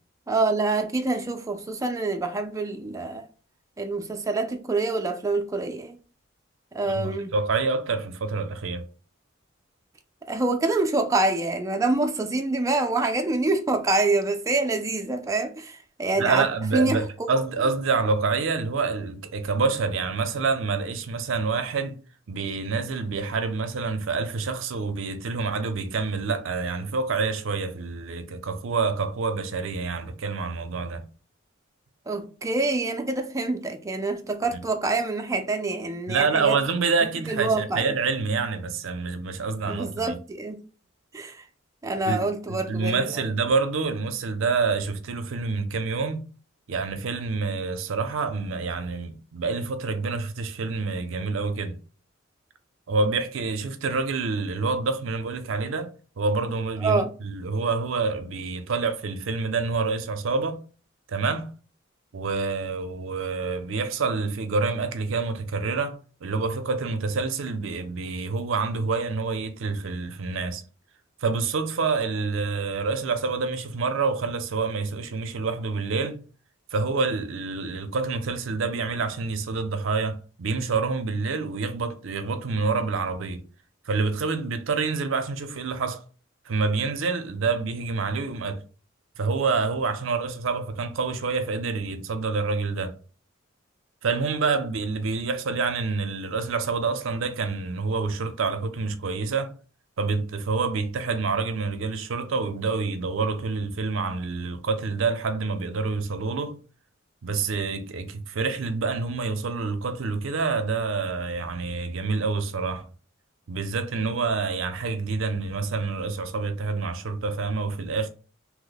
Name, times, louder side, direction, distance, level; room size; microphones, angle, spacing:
voice 1, 0.3-3.3 3.8-6.0 6.7-7.3 10.3-16.5 16.7-17.0 32.1-36.6 37.3-38.0 39.7-40.6 41.1-41.4 41.8-43.3 56.8-57.1, right 3 dB, 15° right, 0.4 m, -26 dB
voice 2, 6.8-8.8 16.2-22.0 22.3-31.0 34.5-34.6 36.1-40.2 42.0-46.3 46.7-51.8 52.9-60.6 61.1-61.5 62.1-70.6 71.2-76.2 76.7-83.4 83.9-86.0 86.5-88.6 89.2-93.0 94.0-99.5 100.0-106.6 107.2-112.9 113.5-118.1, right 4 dB, 75° right, 0.5 m, -27 dB
2.8 x 2.1 x 3.9 m
head